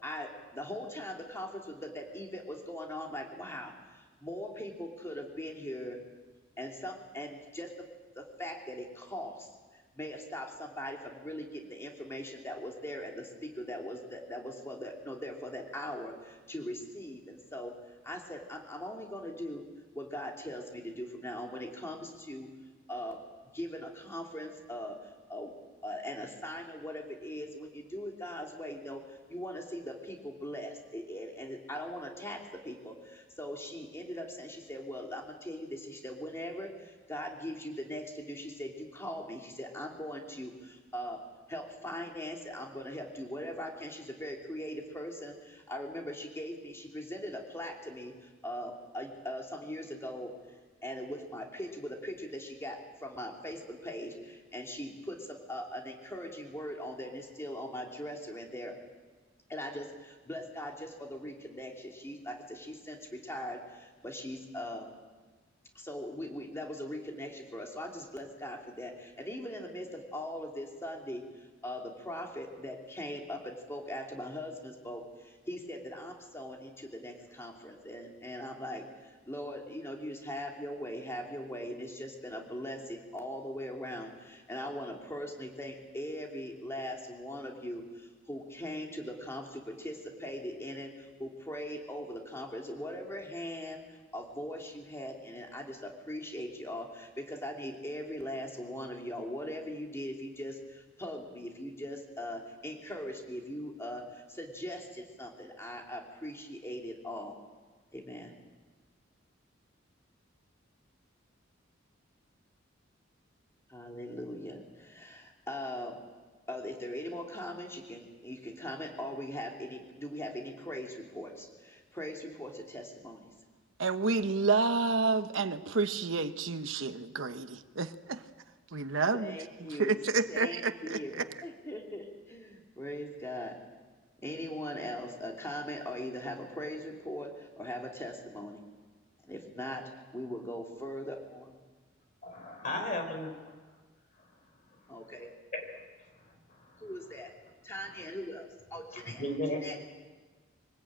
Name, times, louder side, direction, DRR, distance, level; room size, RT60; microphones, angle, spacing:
voice 1, 0.0-6.0 6.6-7.9 8.2-9.5 10.0-17.7 18.0-19.6 19.9-22.5 22.9-23.2 23.5-25.0 25.3-25.5 25.8-41.2 41.5-50.3 50.8-58.8 59.5-64.9 65.7-107.4 107.9-108.3 113.7-116.0 116.5-123.3 129.1-130.0 130.3-133.6 134.2-138.6 139.2-141.6 144.9-145.3 146.8-147.3 147.6-149.2 149.6-149.8, left 1 dB, 15° left, 1 dB, 3.0 m, -40 dB
voice 2, 123.8-128.2 128.7-129.3 129.8-131.0, right 4 dB, 90° right, 10 dB, 1.0 m, -29 dB
voice 3, 142.2-143.5 145.5-145.6 148.9-149.8, left 1 dB, 40° left, 4 dB, 4.3 m, -35 dB
24.5 x 19.5 x 8.8 m, 1.4 s
head